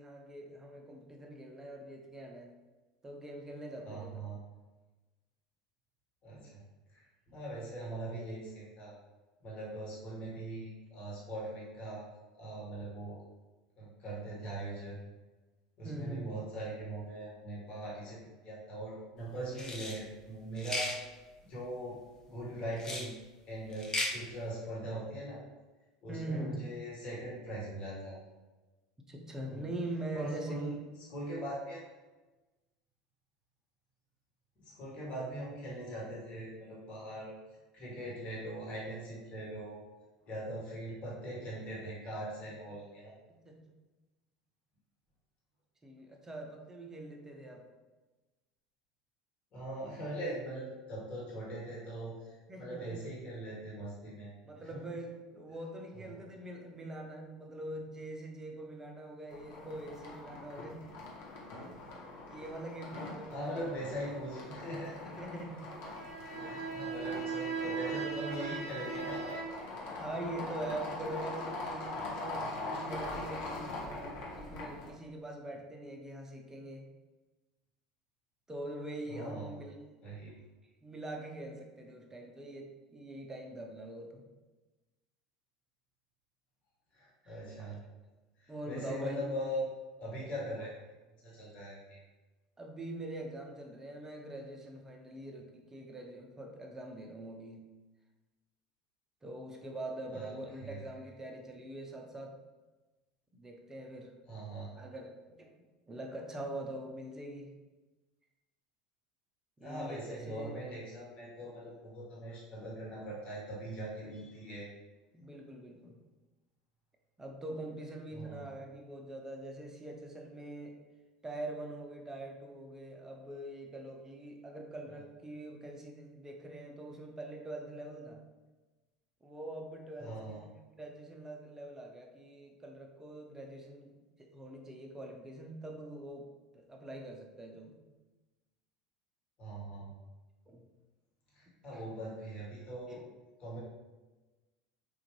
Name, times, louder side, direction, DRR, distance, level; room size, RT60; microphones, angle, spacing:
voice 1, 0.0-2.5 3.0-4.2 15.8-16.3 26.1-26.6 29.1-30.6 43.3-43.5 45.8-47.7 52.5-53.0 54.5-60.8 62.3-63.6 64.9-66.8 70.0-76.9 78.5-79.8 80.8-84.3 87.2-87.8 88.5-89.3 92.6-97.7 99.2-102.4 103.3-104.2 104.8-105.5 105.9-107.5 109.6-110.6 114.0-114.1 115.1-116.0 117.2-120.8 121.2-128.2 129.2-130.5 130.7-133.9 134.2-136.3 136.5-137.8 140.5-140.7 141.7-141.8 142.9-143.0, right 1 dB, 15° right, 2 dB, 0.6 m, -43 dB
voice 2, 3.8-4.4 6.2-6.6 6.9-9.0 9.4-12.1 12.3-13.2 13.8-15.0 15.8-21.1 21.4-22.0 22.3-23.1 23.4-25.4 26.0-28.2 29.4-29.7 30.1-30.8 31.1-31.9 34.6-37.3 37.7-39.8 40.2-43.1 49.5-54.3 54.7-54.8 55.9-56.2 63.3-65.1 66.4-69.4 79.1-79.5 80.0-80.3 86.9-87.8 88.4-89.7 90.0-90.8 91.2-92.0 100.1-100.8 104.3-104.7 109.6-114.7 118.1-118.5 124.9-125.0 130.0-130.4 139.4-139.9 141.3-143.0 143.4-143.6, right 1 dB, 45° left, -6 dB, 1.4 m, -41 dB
sound 1, 19.5-20.0 20.6-21.0 22.8-23.1 23.7-24.1, left 2 dB, 20° left, 0.7 m, -35 dB
sound 2, 59.3-74.9, left 2 dB, 65° left, 0.9 m, -43 dB
sound 3, 65.9-69.4, right 5 dB, 65° right, 0.6 m, -38 dB
3.4 x 2.5 x 3.1 m, 1.2 s
hypercardioid pair, 85°, 3 cm